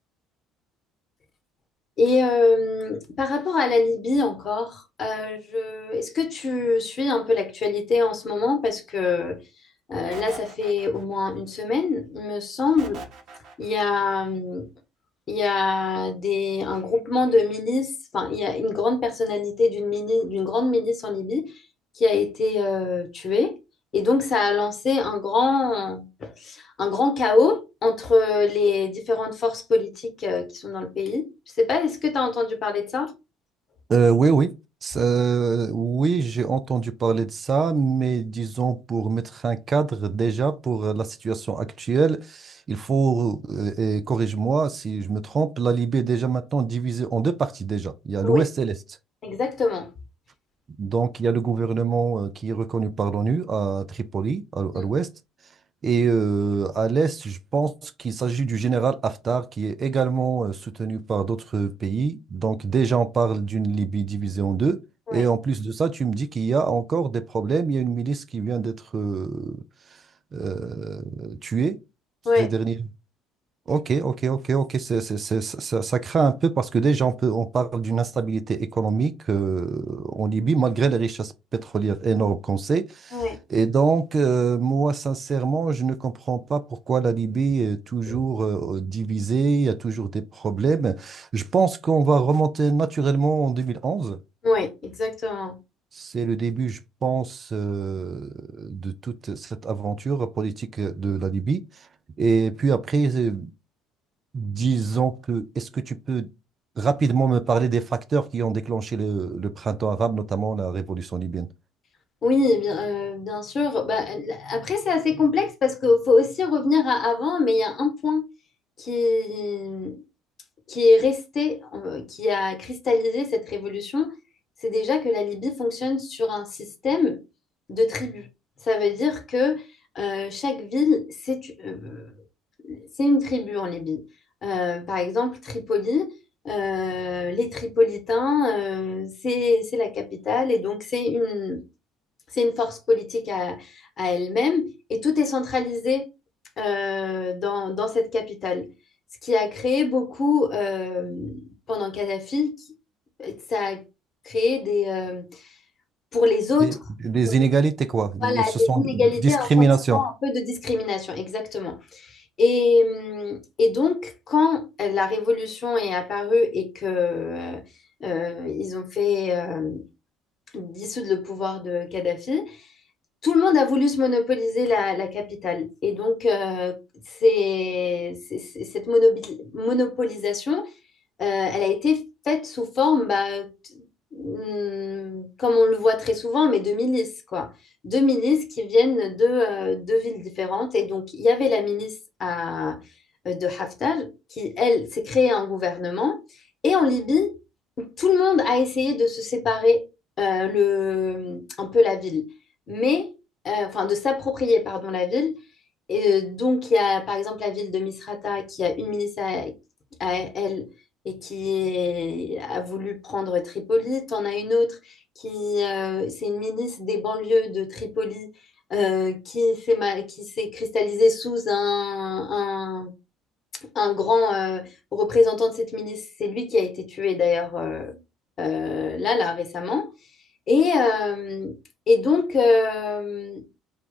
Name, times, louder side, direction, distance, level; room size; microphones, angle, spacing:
voice 1, 2.0-9.4 9.9-13.0 13.6-14.7 15.3-21.5 22.0-23.6 23.9-31.3 31.6-33.1 48.2-48.4 49.2-49.9 54.7-54.8 65.1-65.3 72.2-72.5 83.1-83.4 88.1-88.2 94.4-95.6 112.2-118.3 118.8-120.0 120.7-124.1 124.6-127.2 127.7-128.3 128.6-129.6 129.9-132.1 132.6-134.0 134.4-136.1 136.4-141.6 142.3-146.1 146.6-148.7 149.2-151.4 151.7-152.5 153.2-153.8 154.2-155.2 156.1-156.8 157.3-157.4 158.2-159.7 159.9-167.6 168.0-169.8 170.5-172.6 173.2-176.8 177.1-180.7 181.2-183.8 184.1-187.5 187.8-191.9 192.2-192.8 193.2-196.2 196.6-197.4 197.8-199.9 200.2-202.3 202.7-203.1 203.4-205.3 205.9-209.5 210.0-210.7 211.0-214.8 215.2-218.3 218.7-222.9 223.7-228.0 228.4-229.9 230.5-231.6 231.9-233.4, left 4 dB, 45° left, 1.1 m, -24 dB
sound 1, 10.1-11.4 12.8-13.9, right 3 dB, 55° right, 0.8 m, -40 dB
voice 2, 33.9-34.5 34.8-48.7 50.8-55.1 55.8-64.8 65.1-69.6 70.3-71.8 72.4-72.9 73.7-94.2 95.9-101.6 102.2-103.5 104.3-106.3 106.8-111.5 156.6-156.8 157.0-160.0, right 5 dB, 40° right, 0.4 m, -24 dB
3.6 x 2.3 x 3.8 m
hypercardioid pair, 60°, 0 cm